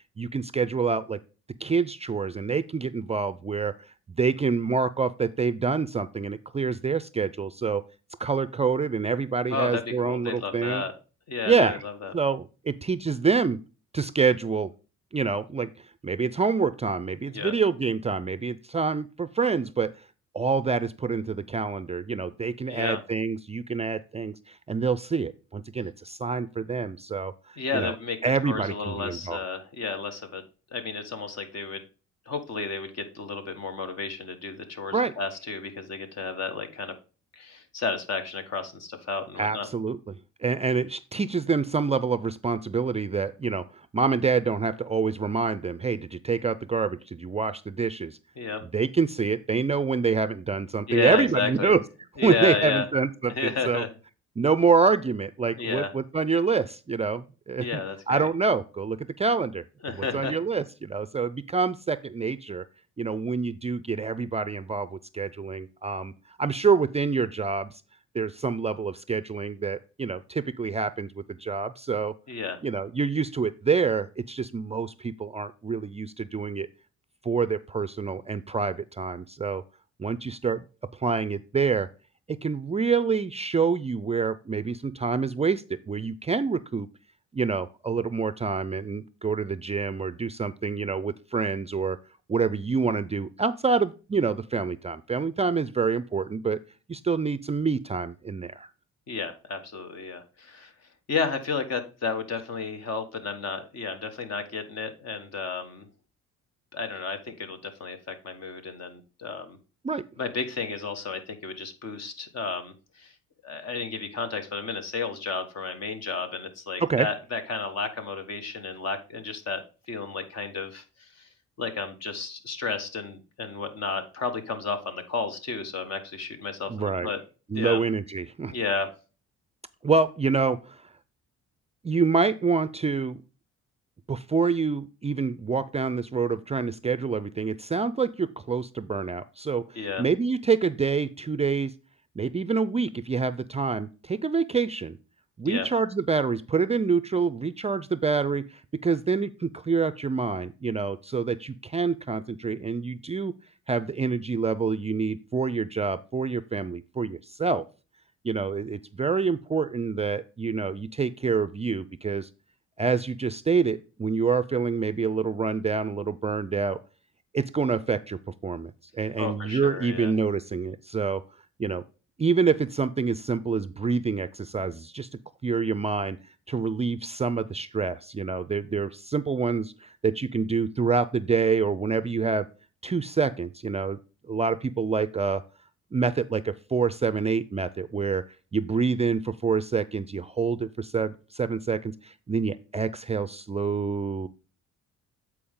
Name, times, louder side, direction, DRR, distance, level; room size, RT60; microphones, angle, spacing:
voice 1, 0.2-1.2 1.6-3.7 4.2-7.8 8.2-10.8 11.5-11.8 12.1-13.6 13.9-14.7 15.1-15.7 16.0-19.9 20.3-27.9 28.2-29.4 34.9-35.1 39.4-48.2 48.7-51.8 52.2-53.8 54.4-57.8 58.1-59.6 60.1-62.6 63.0-66.1 66.4-67.7 68.1-72.1 72.6-76.7 77.2-79.6 80.0-80.6 81.0-81.9 82.3-86.9 87.3-92.0 92.3-96.6 96.9-98.7 109.8-110.0 116.8-117.1 126.7-127.1 127.5-128.5 129.8-130.8 131.8-133.2 134.1-141.7 142.2-145.0 145.4-153.3 153.7-157.6 158.2-162.3 162.8-166.8 167.3-171.2 171.6-171.8 172.2-175.1 175.4-176.2 176.5-182.5 182.8-184.0 184.3-185.4 185.9-188.2 188.5-194.3, right 5 dB, 20° right, 14 dB, 0.4 m, -26 dB
voice 2, 9.5-10.9 11.3-12.1 17.3-17.5 22.7-23.0 27.6-28.2 28.4-30.4 30.7-31.8 32.3-36.9 37.4-39.7 48.4-48.6 50.9-51.7 52.2-52.9 53.3-53.9 55.6-55.9 57.6-58.3 59.8-60.3 72.3-72.6 99.1-100.7 101.1-105.9 106.7-109.6 110.2-113.1 113.4-119.6 119.9-121.3 121.6-127.2 127.5-127.8 128.5-128.9 139.7-140.0 145.4-145.7 169.2-170.1, left 4 dB, 55° left, 8 dB, 1.5 m, -32 dB
8.5 x 4.6 x 3.7 m, 0.33 s
cardioid pair, 90°, 30 cm